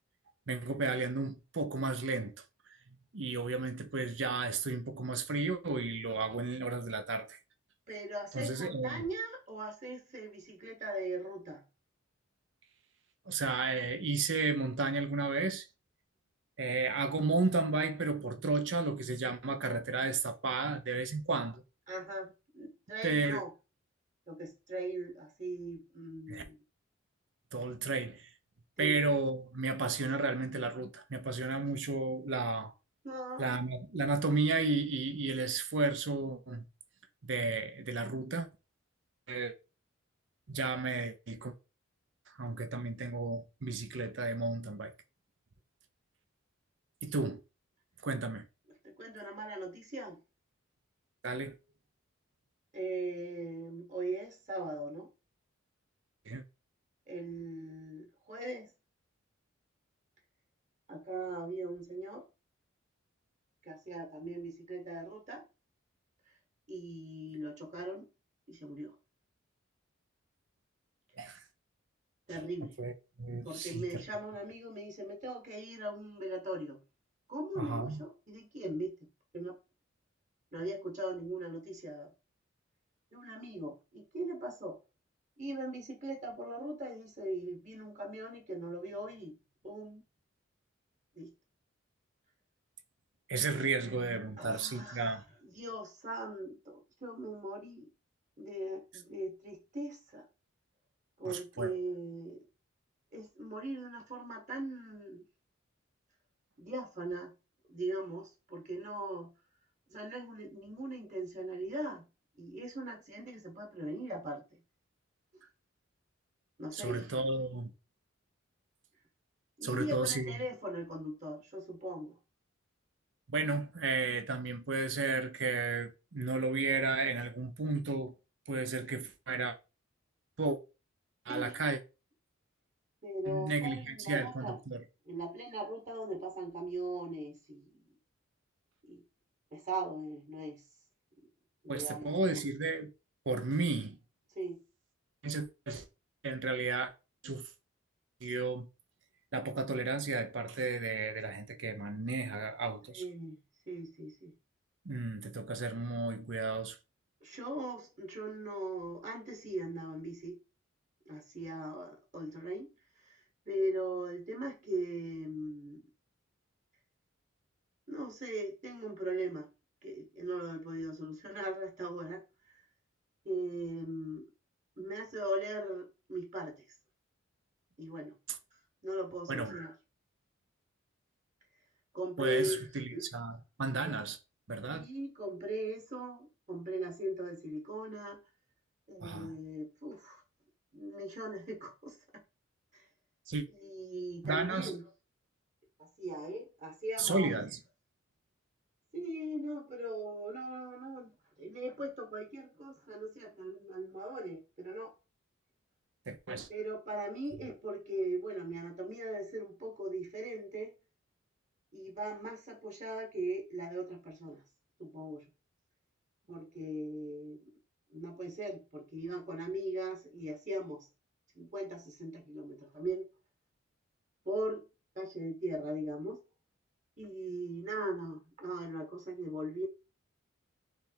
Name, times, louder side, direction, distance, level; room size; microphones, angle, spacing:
voice 1, 0.5-2.3 3.1-7.4 8.3-9.0 13.3-15.6 16.6-21.6 23.0-23.4 26.3-26.4 27.5-28.3 28.8-32.7 33.4-36.6 37.2-38.5 39.3-39.5 40.5-41.5 42.4-44.9 47.0-47.4 48.0-48.4 51.2-51.6 56.3-56.4 71.2-71.4 72.8-72.9 73.2-74.0 77.6-78.0 93.3-95.2 101.2-101.7 116.7-117.7 119.6-120.4 123.3-128.1 128.5-129.6 130.4-130.6 131.3-131.8 133.3-134.8 141.7-142.9 143.3-144.0 145.2-145.8 146.2-146.9 147.2-147.4 148.2-148.7 149.3-153.0 154.8-156.8 179.3-179.6 182.2-184.2 184.5-184.8 189.0-189.3 193.3-193.5 194.2-194.8 197.0-197.6 206.1-206.5, right 3 dB, 65° right, 0.7 m, -33 dB
voice 2, 7.9-11.6 21.9-23.5 24.3-26.6 28.8-29.0 33.0-33.6 48.8-50.2 52.7-55.1 57.1-58.7 60.9-62.3 63.6-65.4 66.7-68.1 68.5-69.0 72.3-72.8 73.4-76.8 77.3-78.9 79.3-79.6 80.5-82.1 83.1-84.8 85.4-89.4 89.6-90.0 91.1-91.3 94.4-97.9 98.4-100.2 101.2-102.4 103.1-105.3 106.6-107.3 107.7-109.3 109.9-112.1 112.4-114.6 116.6-117.2 119.6-122.2 131.3-131.6 133.0-134.6 135.1-137.9 138.9-139.0 139.5-140.6 141.6-142.2 144.3-144.6 152.9-153.4 153.7-154.3 157.2-160.4 161.0-162.7 163.0-163.2 163.5-165.8 167.9-169.5 169.8-172.2 172.5-172.6 173.2-174.3 174.8-176.6 177.8-178.2 178.8-179.7 181.9-182.6 182.9-183.0 183.8-184.0 184.7-188.2 188.9-190.2 190.7-192.2 192.7-192.9 193.6-194.8 195.8-197.3 198.9-204.9 206.5-210.7 211.7-214.4 214.8-215.3 216.3-217.5 217.9-220.9 221.3-223.0 224.2-224.7 224.9-226.2 227.0-229.7, right 1 dB, 40° right, 1.3 m, -40 dB
3.4 x 3.3 x 4.4 m
head